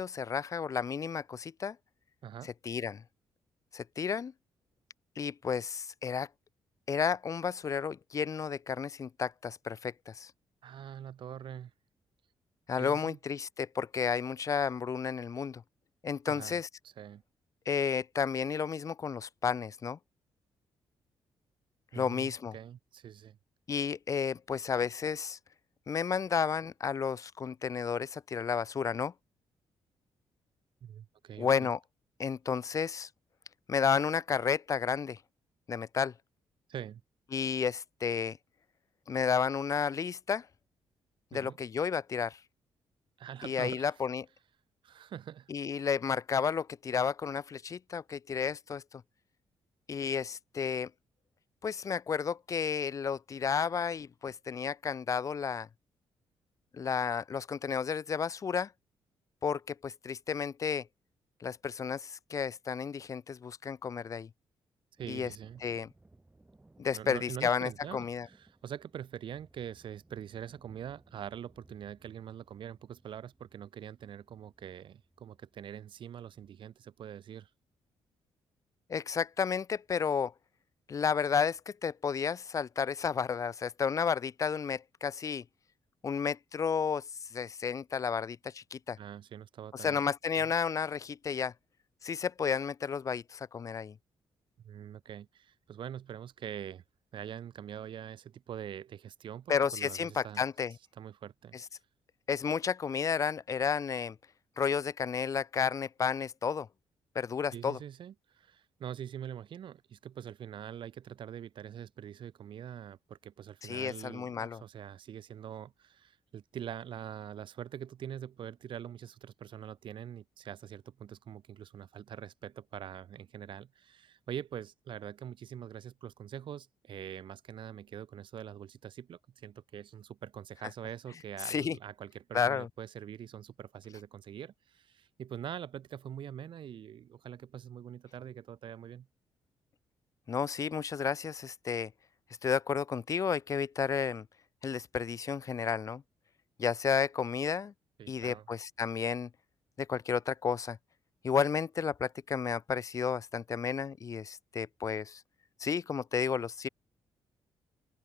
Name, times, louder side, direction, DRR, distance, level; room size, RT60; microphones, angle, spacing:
voice 1, 0.0-1.8 2.4-3.0 3.7-4.3 5.2-6.3 6.9-10.3 12.7-15.6 16.0-16.7 17.7-20.0 21.9-22.5 23.7-25.4 25.9-29.1 31.4-31.8 32.2-33.1 33.7-35.2 35.7-36.1 37.3-38.4 39.1-40.5 41.3-42.4 43.4-44.3 45.5-49.0 49.9-50.9 51.6-55.7 56.7-58.7 59.4-60.9 61.4-64.3 65.1-65.3 65.6-65.9 66.8-68.3 78.9-80.3 80.9-85.4 86.0-89.0 89.7-91.5 92.0-94.0 99.5-100.7 102.3-104.2 104.6-106.7 107.1-107.8 113.6-114.6 131.4-131.8 132.3-132.7 140.3-141.9 142.4-144.3 144.6-146.0 146.6-147.7 148.1-149.3 149.8-150.8 151.2-155.2 155.6-156.7, left 6 dB, 35° left, 0.6 m, -32 dB
voice 2, 10.6-11.7 12.8-13.2 16.3-16.6 17.0-17.2 21.9-23.4 30.8-31.7 36.7-37.0 41.3-41.6 43.2-43.9 44.8-45.5 65.0-65.6 66.9-77.5 89.0-90.0 90.4-90.5 94.6-96.8 97.1-100.4 100.9-101.6 107.5-139.1 148.0-148.5, right 9 dB, 60° right, 3.6 m, -44 dB
Thunder, 65.0-76.5, right 2 dB, 15° right, 6.0 m, -63 dB
open air
cardioid pair, 130°, 9 cm